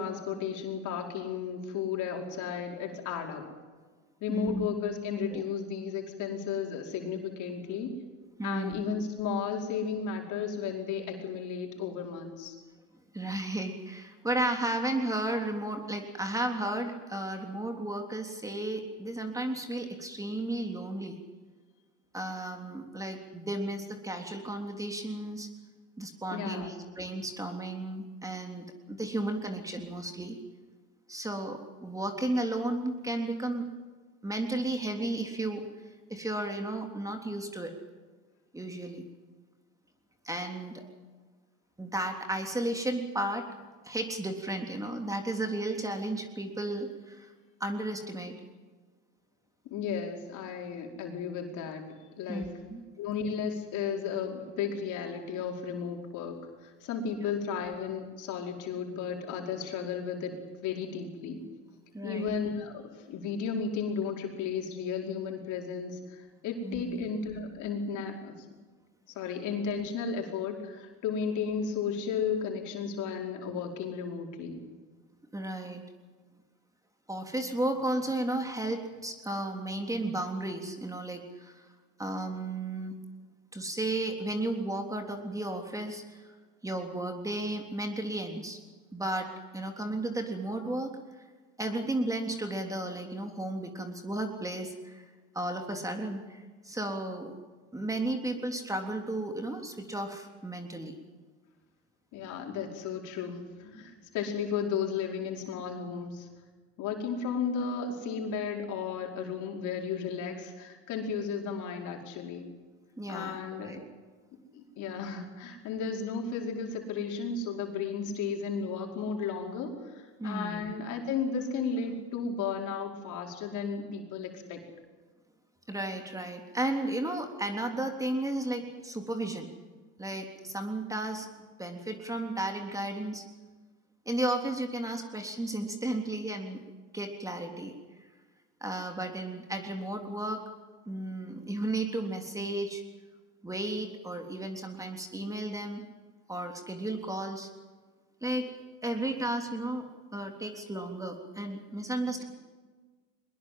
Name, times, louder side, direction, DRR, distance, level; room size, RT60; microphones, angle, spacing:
voice 1, 0.0-3.4 4.2-7.9 8.4-12.5 26.3-26.7 49.7-51.8 52.2-52.5 53.0-56.4 56.6-60.3 60.6-61.4 62.0-68.3 69.1-74.6 102.1-106.3 106.8-112.5 113.1-113.8 114.5-124.6 152.2-152.3, left 6 dB, 60° left, 1 dB, 5.1 m, -34 dB
voice 2, 4.3-4.7 5.3-5.4 8.4-8.8 13.1-21.2 22.1-25.5 26.0-30.4 31.1-33.7 34.2-35.6 36.1-37.7 38.5-39.0 40.2-40.8 41.8-43.4 43.8-47.3 47.6-48.3 52.3-52.8 61.9-62.4 66.6-67.1 75.3-75.8 77.1-81.7 82.0-83.0 83.5-86.3 86.6-88.6 88.9-89.3 89.5-90.9 91.6-95.1 95.3-97.3 97.7-100.9 113.0-113.8 120.2-120.7 125.7-129.5 130.0-131.3 131.6-133.2 134.1-136.6 136.9-137.7 138.6-140.4 140.9-142.8 143.4-145.8 146.3-147.5 148.2-148.5 148.8-149.9 150.1-152.2, right 1 dB, 10° right, 4 dB, 3.5 m, -34 dB
22.0 x 21.0 x 7.8 m, 1.4 s
supercardioid pair, 90°, 34 cm